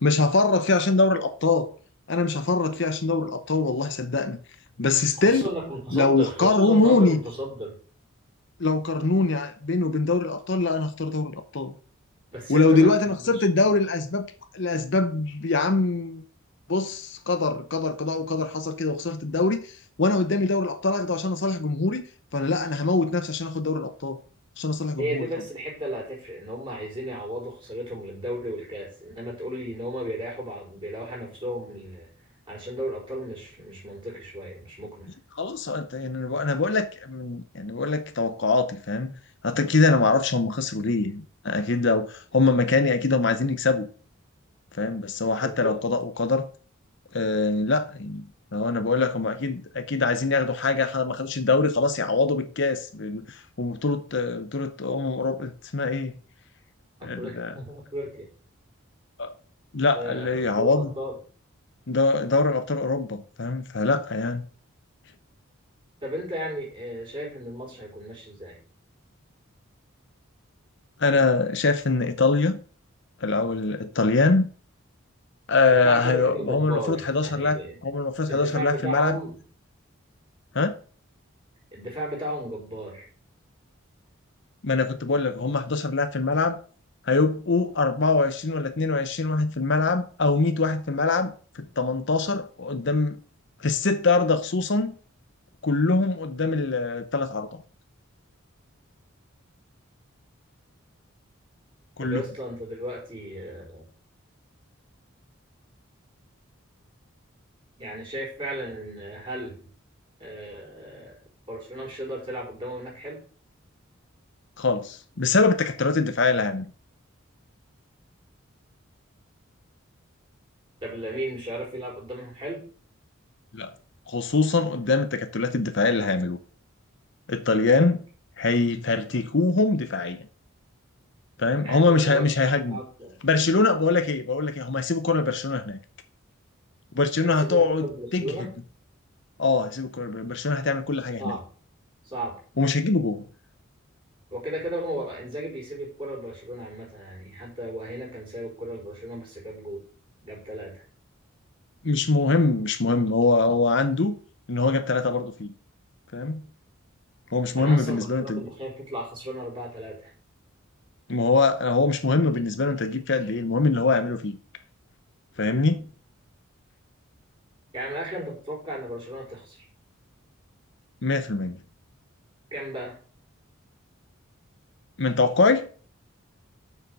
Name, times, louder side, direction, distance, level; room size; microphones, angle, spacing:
voice 1, 0.0-1.7 2.1-4.4 4.8-5.4 5.9-7.2 8.6-11.7 12.5-14.3 14.5-16.2 16.7-19.6 20.0-22.0 22.3-24.2 24.6-25.3 35.4-39.2 39.4-43.9 44.8-46.5 47.1-53.2 53.6-56.1 57.0-57.5 59.2-59.3 59.7-60.9 61.9-64.4 71.0-72.6 73.2-74.5 75.5-79.2 80.5-80.7 84.6-86.6 87.1-93.2 93.6-94.9 95.6-97.5 102.0-102.2 114.6-116.7 123.5-123.7 124.1-126.4 127.3-128.0 128.4-130.2 131.4-132.8 133.2-135.8 136.9-137.9 138.1-138.3 139.4-141.4 142.6-143.2 151.8-154.2 154.5-155.5 156.1-156.4 157.3-158.4 161.1-164.4 165.4-165.9 171.0-171.6 175.0-175.7, left 3 dB, 55° left, 0.8 m, -23 dB
voice 2, 5.2-7.8 12.3-13.4 25.0-32.1 32.5-35.2 45.4-45.8 57.0-58.3 59.9-61.2 66.0-68.6 75.6-77.8 78.3-79.4 81.7-83.1 102.0-103.9 107.8-109.7 110.2-111.2 111.5-113.2 120.8-122.7 131.6-133.2 137.2-138.6 141.2-141.5 142.0-142.4 144.3-149.9 150.2-150.8 157.6-160.1 167.7-169.6 172.5-173.0, equal, 25° right, 4.6 m, -34 dB
7.0 x 6.7 x 6.7 m
head